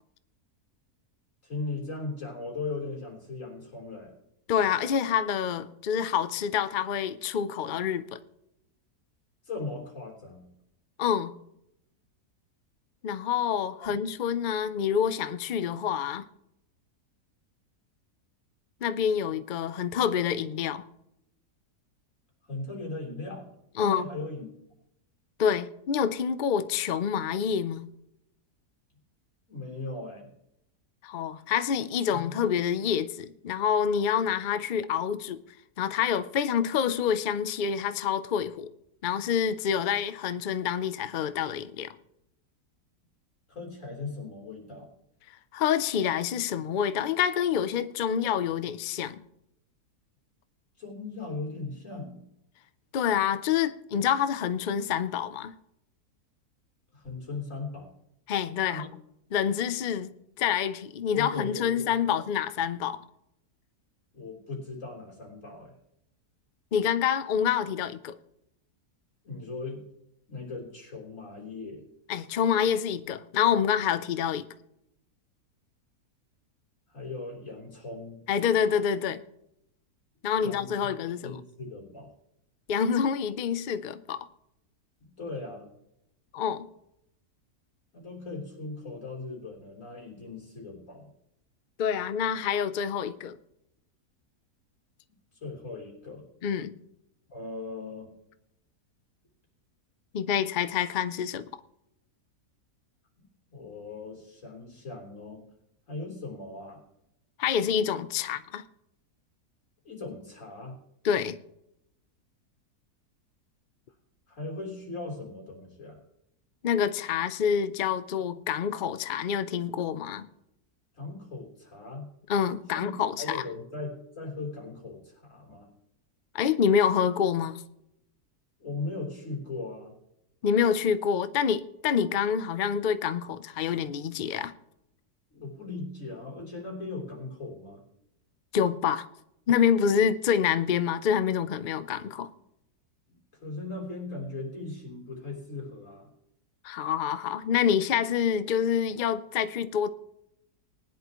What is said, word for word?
听你这样讲，我都有点想吃洋葱了。对啊，而且它的就是好吃到它会出口到日本。这么夸张？嗯，然后恒春呢，你如果想去的话，那边有一个很特别的饮料。很特别的饮料，那边还嗯，有饮，对，你有听过琼麻叶吗？没有哎、哦，它是一种特别的叶子，然后你要拿它去熬煮，然后它有非常特殊的香气，而且它超退火，然后是只有在恒春当地才喝得到的饮料。喝起来是什么味道？喝起来是什么味道？应该跟有些中药有点像。中药有点像。对啊，就是你知道它是恒春三宝吗？恒春三宝。嘿，对，好，啊，冷知识再来一题，你知道给恒春三给给，宝是哪三宝？我不知道哪三宝哎、你刚刚我们刚刚有提到一个，你说那个琼麻叶，哎，秋麻叶是一个，然后我们刚刚还有提到一个，还有洋葱，哎，对对对对对，然后你知道洋葱最后一个是什么？一定是个宝。洋葱一定是个宝。对啊，哦，它都可以出口到日本了，那一定是个宝。对啊，那还有最后一个，最后一个，嗯，呃，你可以猜猜看是什么？我想想哦，还有什么啊？它也是一种茶，一种茶，对，还会需要什么东西啊？那个茶是叫做港口茶，你有听过吗？港口茶，嗯，现港口茶，在还有人在在喝港口茶吗？哎，你没有喝过吗？我没有去过啊。你没有去过，但你但你刚刚好像对港口茶有点理解啊，我不理解啊，而且那边有港口吗？有吧？那边不是最南边吗？最南边怎么可能没有港口？可是那边感觉地形不太适合啊。好好好，那你下次就是要再去多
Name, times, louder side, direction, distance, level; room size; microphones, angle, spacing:
voice 1, 1.4-4.1 9.4-10.5 13.8-14.0 22.5-23.5 23.8-24.5 29.5-30.3 32.1-32.3 43.5-44.9 50.8-52.2 56.9-57.9 58.7-58.9 61.1-62.2 64.1-65.8 69.2-69.8 70.3-71.8 76.9-78.2 80.3-80.9 81.2-82.1 85.0-85.7 87.9-91.1 95.4-96.2 97.3-98.1 103.5-105.4 105.9-106.8 109.8-110.8 114.3-116.0 121.0-122.1 122.7-122.9 123.2-125.7 128.6-129.9 135.3-137.8 143.1-146.1, left 3 dB, 50° left, 4.2 m, -38 dB
voice 2, 4.5-8.2 11.0-11.3 13.0-16.3 18.8-20.8 23.8-24.0 25.4-27.9 31.0-35.4 35.8-38.7 39.0-41.9 45.5-49.2 52.9-55.5 58.3-58.8 59.3-60.1 60.4-63.0 66.7-68.2 72.1-74.5 78.3-79.2 80.2-81.4 82.7-84.3 86.3-86.7 91.8-93.4 96.4-96.8 100.1-101.5 107.4-108.6 111.0-111.4 116.6-120.3 122.3-123.4 126.3-127.6 130.4-134.5 138.5-139.1 139.5-142.3 146.6-149.9, left 8 dB, 90° left, 0.4 m, -27 dB
20.5 x 10.5 x 3.0 m
omnidirectional pair, 1.7 m